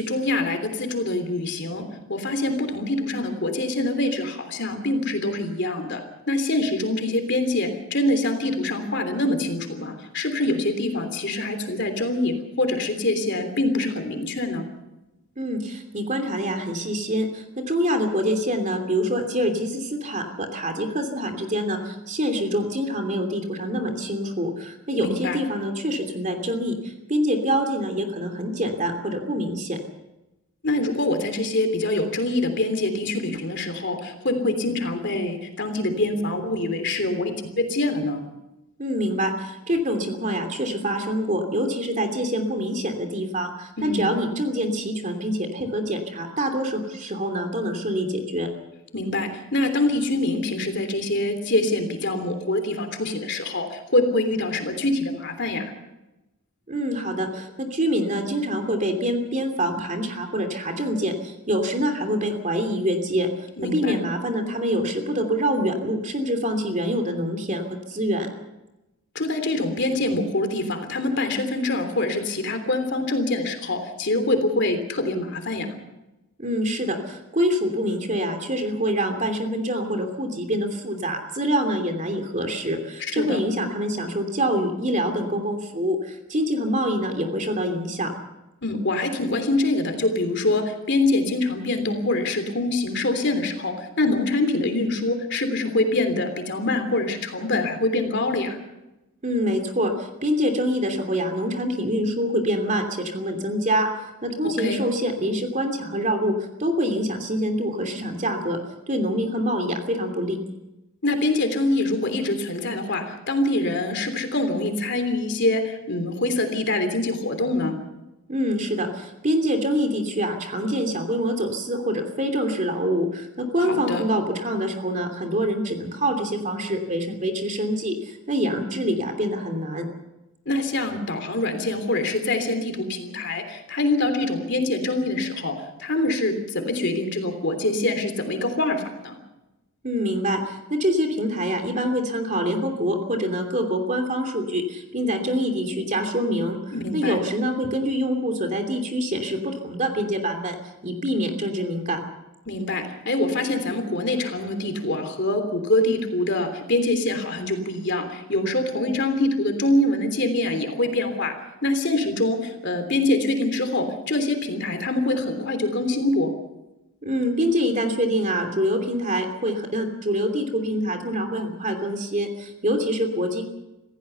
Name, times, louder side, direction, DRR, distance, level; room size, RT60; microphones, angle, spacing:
voice 1, 0.0-14.7 24.9-25.4 30.6-38.2 43.8-44.1 48.9-55.7 63.6-63.9 69.1-75.7 83.0-83.4 88.6-98.6 104.4-104.8 111.0-117.8 123.7-124.0 130.4-135.5 135.8-139.2 146.7-147.2 152.5-161.3 161.6-166.3, left 2 dB, 55° left, 6 dB, 3.3 m, -25 dB
voice 2, 15.4-29.8 38.8-48.5 56.7-63.3 63.6-68.3 76.4-88.1 99.2-103.9 104.2-108.6 108.9-110.4 118.3-129.9 139.8-150.5 150.8-152.0 167.0-173.4, equal, 35° right, 5 dB, 2.9 m, -25 dB
26.0 x 15.5 x 7.0 m, 0.96 s
head